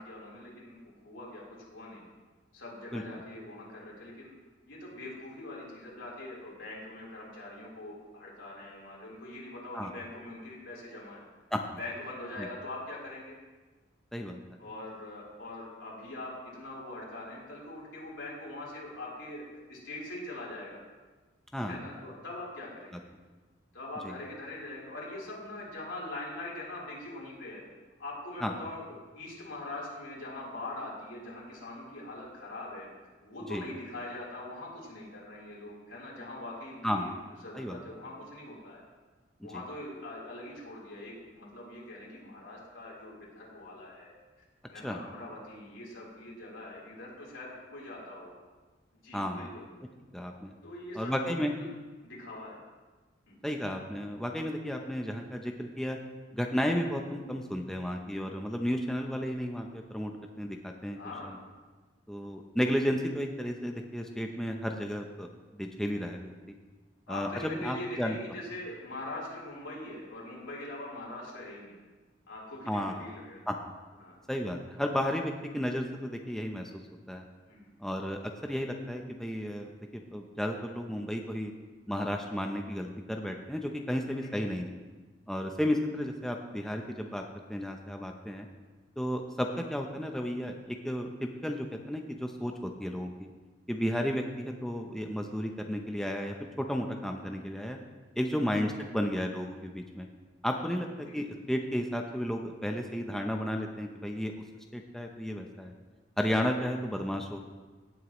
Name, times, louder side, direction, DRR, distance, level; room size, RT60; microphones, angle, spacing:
voice 1, 0.0-2.0 2.5-4.3 4.7-11.2 11.8-13.4 14.6-19.4 19.7-20.8 21.7-23.0 23.7-27.6 28.0-32.9 33.2-37.1 37.4-38.8 39.4-44.1 44.7-48.4 49.0-49.7 50.6-51.7 52.0-52.6 53.3-53.4 60.9-61.3 67.1-71.8 72.3-73.4 74.0-74.2 77.5-77.7 84.2-84.3 98.3-98.4 101.1-101.2, left 2 dB, 90° left, -6 dB, 3.8 m, -42 dB
voice 2, 49.1-49.5 50.1-50.5 51.0-51.5 53.4-56.0 56.3-61.0 61.3-61.4 62.1-66.5 67.1-68.2 72.7-73.1 73.5-73.6 74.3-76.7 77.1-77.2 77.8-79.7 80.1-81.5 81.9-84.7 85.3-87.2 87.5-88.5 89.0-93.3 93.7-97.8 98.2-100.1 100.4-104.3 104.7-105.7 106.2-107.4, equal, ahead, 2 dB, 0.6 m, -33 dB
17.0 x 8.1 x 3.1 m, 1.3 s
head